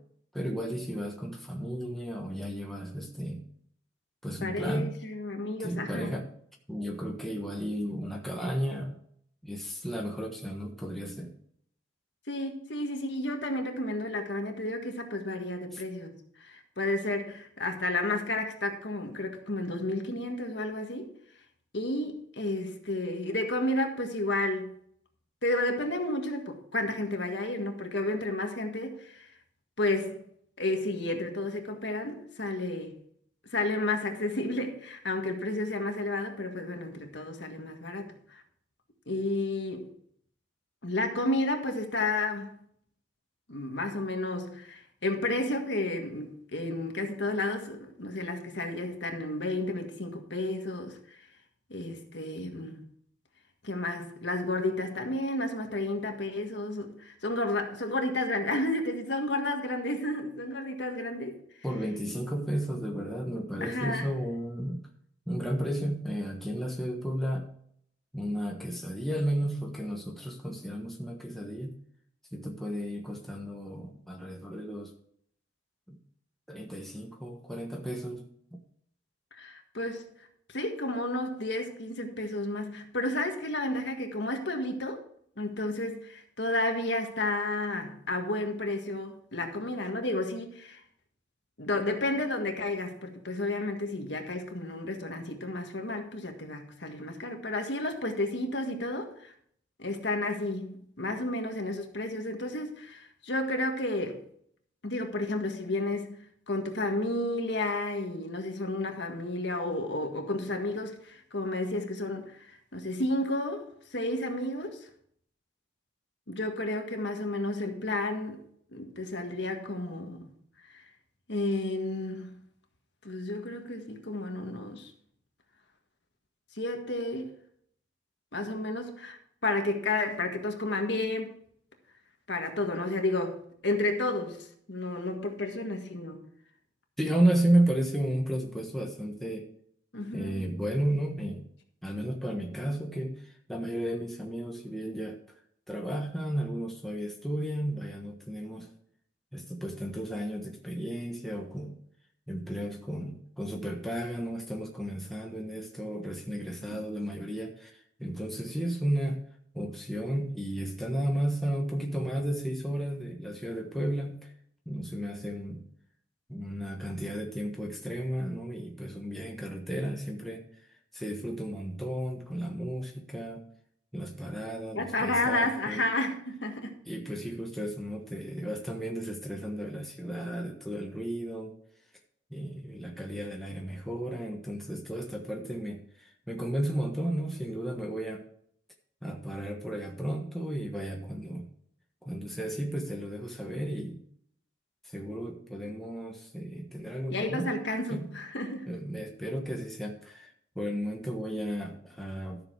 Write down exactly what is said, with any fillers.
Pero igual y si vas con tu familia o ya llevas este, pues un plan, Pareja, amigos, sí, ajá. pareja, yo creo que igual y una cabaña es la mejor opción, ¿no? Podría ser. Sí, sí, sí, sí. Yo también recomiendo la cabaña. Te digo que esa pues varía de precios. Puede ser hasta la más cara que está como, creo que como en dos mil quinientos o algo así. Y este, y de comida pues igual. Te digo, depende mucho de po- cuánta gente vaya a ir, ¿no? Porque obvio entre más gente, pues eh, si entre todos se cooperan, sale, sale más accesible, aunque el precio sea más elevado, pero pues bueno, entre todos sale más barato. Y la comida pues está más o menos en precio que en casi todos lados, no sé, las quesadillas están en veinte veinticinco pesos, este, ¿qué más? Las gorditas también, más o menos treinta pesos, son, gorda- son gorditas grandes, son gordas grandes, son gorditas grandes. Por veinticinco pesos, de verdad, me parece eso Ajá, un, un gran precio. Eh, aquí en la ciudad de Puebla, una quesadilla, al menos lo que nosotros consideramos una quesadilla, sí te puede ir costando alrededor de los treinta y cinco cuarenta pesos. pues sí, como unos diez quince pesos más. Pero ¿sabes qué es la ventaja? Que como es pueblito, entonces todavía está a buen precio la comida, ¿no? Digo, sí, do- depende de donde caigas, porque pues obviamente si ya caes como en un restaurancito más formal, pues ya te va a salir más caro. Pero así en los puestecitos y todo, están así, más o menos en esos precios. Entonces, yo creo que, digo, por ejemplo, si vienes con tu familia y no sé si son una familia o, o- o con tus amigos, como me decías que son, no sé, cinco, seis amigos, yo creo que más o menos el plan te saldría como en, pues yo creo que sí, como en unos siete, más o menos, para que, cada, para que todos coman bien, para todo, ¿no? O sea, digo, entre todos, no, no por personas, sino... Sí, aún así me parece un presupuesto bastante eh, Ujú. bueno, ¿no? Eh, al menos para mi caso, que la mayoría de mis amigos, si bien ya trabajan, algunos todavía estudian, vaya, no tenemos esto, pues tantos años de experiencia o con empleos con, con super paga, ¿no? Estamos comenzando en esto, recién egresados, la mayoría. Entonces sí es una opción y está nada más a un poquito más de seis horas de la ciudad de Puebla. No se me hace un una cantidad de tiempo extrema, ¿no? Y pues un viaje en carretera siempre se disfruta un montón con la música, las paradas, Las los paradas, paisajes. ajá. Y pues sí, justo eso, ¿no? Te vas también desestresando de la ciudad, de todo el ruido, y la calidad del aire mejora. Entonces toda esta parte me, me convence un montón, ¿no? Sin duda me voy a, a parar por allá pronto y vaya cuando, cuando sea así, pues te lo dejo saber y seguro podemos eh, tener algo Y en ahí los común, alcanzo. ¿sí? Eh, espero que así sea. Por el momento voy a, a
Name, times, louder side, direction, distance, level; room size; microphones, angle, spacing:
voice 1, 0.3-3.4 4.2-4.9 5.6-6.3 6.7-9.0 9.4-11.3 15.7-15.8 61.6-64.9 65.3-67.5 68.1-71.8 72.3-74.9 75.9-76.0 76.5-78.3 78.5-78.6 137.0-139.5 140.1-141.5 141.8-145.2 145.7-148.7 149.3-151.8 152.3-159.2 159.5-164.3 164.7-165.6 166.3-170.4 170.9-173.4 173.9-175.8 176.9-181.5 182.3-188.2 189.0-191.5 192.0-194.0 194.8-197.5 197.9-198.1 198.7-200.3 200.5-202.4, right 1 dB, ahead, 1.2 m, -33 dB
voice 2, 4.4-6.2 12.3-21.1 21.7-24.7 25.4-29.3 29.8-30.2 30.6-32.9 33.5-38.4 39.1-39.9 40.8-42.6 43.5-51.0 51.7-52.8 53.6-61.4 63.6-64.1 79.3-80.1 80.5-85.0 85.4-90.8 91.6-99.3 99.8-104.2 104.8-106.2 106.5-114.9 116.3-118.4 118.7-120.3 120.7-120.8 121.3-122.4 123.0-124.9 126.5-127.3 128.3-131.3 132.3-133.4 133.6-136.2 139.9-140.4 156.7-156.8 174.7-176.8 197.1-198.7, left 2 dB, 65° left, 1.7 m, -32 dB
13.0 x 6.9 x 4.7 m
head